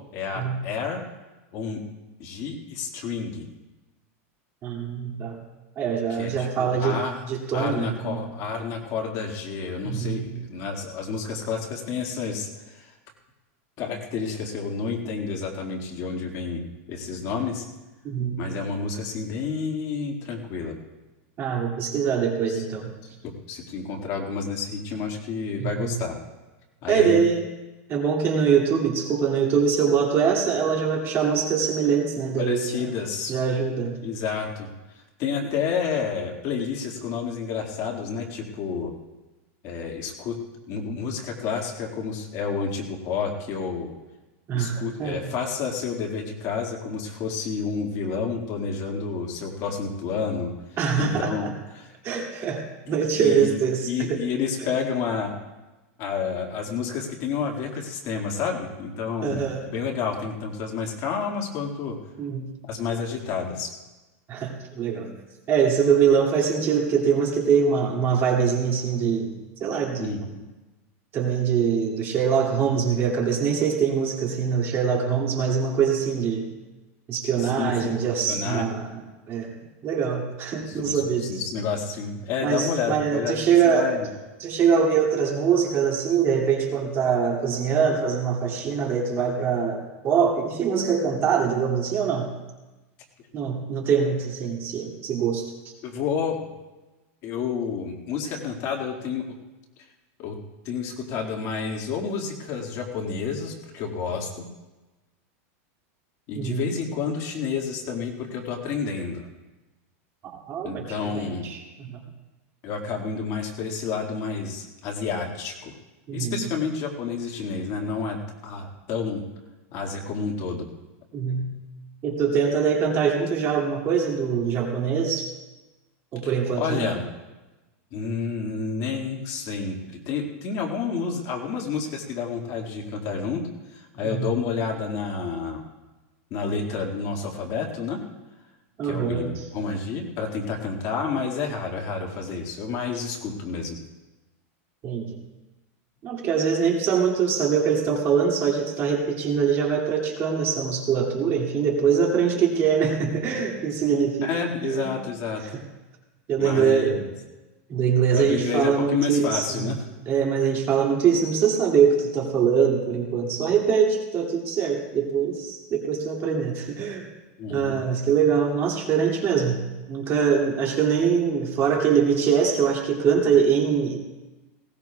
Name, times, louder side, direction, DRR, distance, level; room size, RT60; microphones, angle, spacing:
voice 1, 0.1-1.0 1.5-1.8 2.2-3.4 6.1-12.9 13.8-17.7 18.4-20.8 22.5-22.6 23.2-26.2 26.8-27.2 32.4-33.3 34.0-34.7 35.2-38.9 39.6-40.4 40.7-43.9 44.5-50.5 51.0-52.0 52.9-53.6 53.8-55.3 56.0-62.0 62.7-63.7 70.0-70.5 77.4-77.9 78.3-78.7 80.6-84.1 95.8-96.4 97.2-99.2 100.2-100.4 100.6-104.5 106.3-109.3 110.6-111.4 112.6-115.7 116.1-119.2 119.7-120.7 126.2-127.1 127.9-129.8 130.1-135.6 136.3-138.0 138.8-143.8 154.2-155.4 156.4-157.1 158.1-159.8 167.4-167.8, left 5 dB, 40° left, 1 dB, 2.0 m, -30 dB
voice 2, 4.6-5.4 5.8-7.0 7.3-8.3 9.8-10.3 18.0-18.4 21.4-22.9 25.6-25.9 26.9-27.5 27.9-32.9 33.3-34.0 44.5-45.3 50.8-51.5 52.0-54.1 54.6-54.7 59.2-59.6 62.2-62.5 64.3-65.1 65.5-69.3 69.6-70.2 71.1-76.5 77.1-78.9 79.3-79.5 79.8-81.4 82.4-83.9 84.4-92.3 93.3-95.5 106.3-106.7 110.2-112.0 116.1-116.5 121.1-121.6 122.0-125.3 126.1-126.9 134.0-134.3 138.8-139.4 144.8-145.2 146.0-154.3 154.6-155.0 155.4-155.6 156.3-157.0 157.7-159.8 160.1-167.1 167.5-169.6 169.9-174.0, right 7 dB, 30° right, -1 dB, 2.5 m, -23 dB
19.5 x 18.5 x 2.4 m, 1.1 s
supercardioid pair, 155°, 8 cm